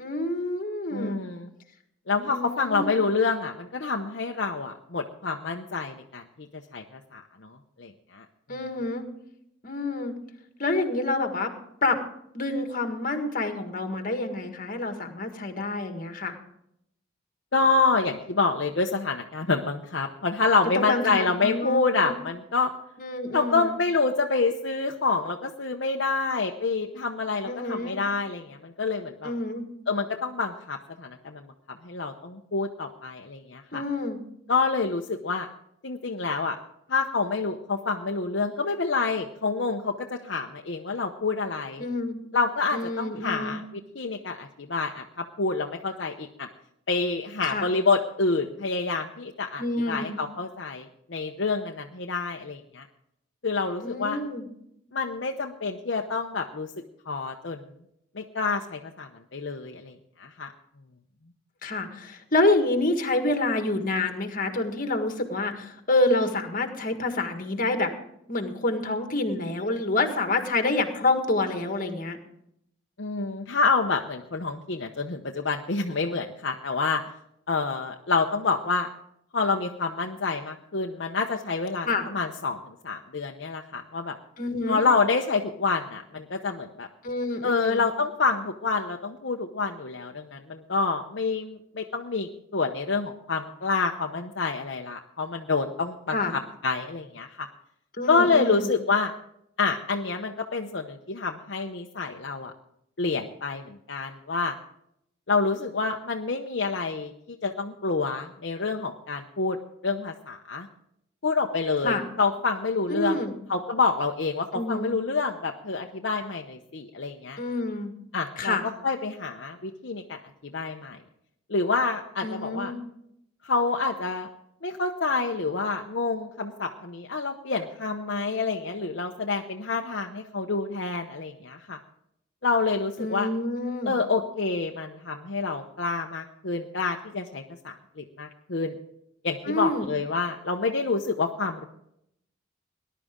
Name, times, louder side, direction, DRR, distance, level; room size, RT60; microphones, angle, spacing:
voice 1, 0.0-1.2 2.3-3.1 8.5-9.0 9.6-10.1 10.6-11.5 11.8-12.0 12.3-16.4 20.7-22.1 23.0-23.7 27.4-28.0 29.2-29.6 33.7-34.2 41.8-42.2 42.7-43.6 47.4-47.7 49.6-50.2 53.8-54.5 61.6-67.9 68.3-72.2 81.8-82.1 84.4-84.8 87.0-87.9 96.1-96.3 98.0-98.7 111.8-112.0 112.9-113.3 114.5-115.0 117.4-117.9 118.4-118.6 122.2-122.8 133.0-133.9 139.4-139.9, left 2 dB, 45° left, 6 dB, 1.7 m, -27 dB
voice 2, 0.9-1.5 2.1-6.2 6.7-7.2 7.8-8.2 17.5-22.7 23.3-29.3 29.9-31.4 31.8-33.8 34.5-35.5 35.8-36.6 36.9-41.8 42.3-46.5 46.9-52.8 53.4-54.2 54.9-56.7 57.1-57.6 58.2-59.9 60.2-60.5 73.0-77.0 77.5-78.9 79.3-81.9 82.1-84.1 84.7-86.9 87.4-97.5 98.1-99.1 99.6-102.5 103.0-104.5 105.3-109.6 109.8-110.7 111.2-113.2 113.5-117.4 118.1-118.6 118.8-120.2 120.5-121.0 121.5-122.7 123.4-124.3 124.6-131.8 132.4-133.3 133.9-138.7 139.2-141.7, left 4 dB, 60° left, 2 dB, 0.8 m, -27 dB
19.0 x 11.0 x 3.7 m, 0.75 s
head